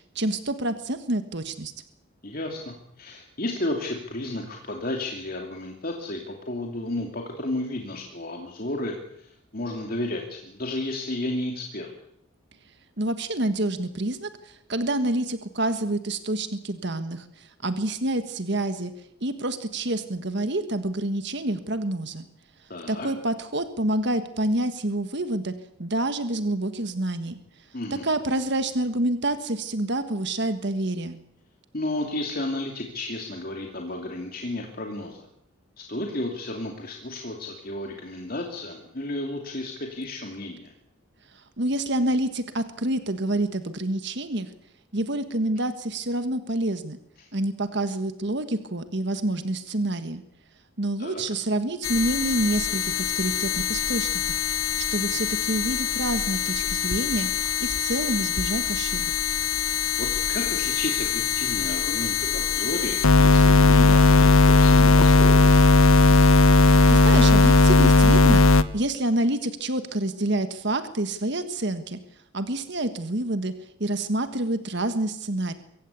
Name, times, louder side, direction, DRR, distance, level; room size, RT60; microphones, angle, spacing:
voice 1, 0.1-1.7 13.0-18.9 19.2-22.2 22.9-25.5 25.8-27.4 27.9-31.2 41.6-44.5 44.9-47.0 47.3-50.2 50.8-54.1 54.9-59.1 66.3-66.5 66.9-72.0 72.3-73.5 73.8-75.5, right 1 dB, 55° right, 9 dB, 1.6 m, -27 dB
voice 2, 2.2-11.9 22.7-23.1 27.7-28.0 31.7-35.3 35.8-40.7 47.2-47.3 51.0-51.2 59.6-65.5, left 1 dB, 45° left, 2 dB, 2.8 m, -32 dB
sound 1, 51.8-68.6, left 3 dB, 85° left, 1.0 m, -19 dB
24.0 x 16.0 x 8.4 m, 0.71 s
head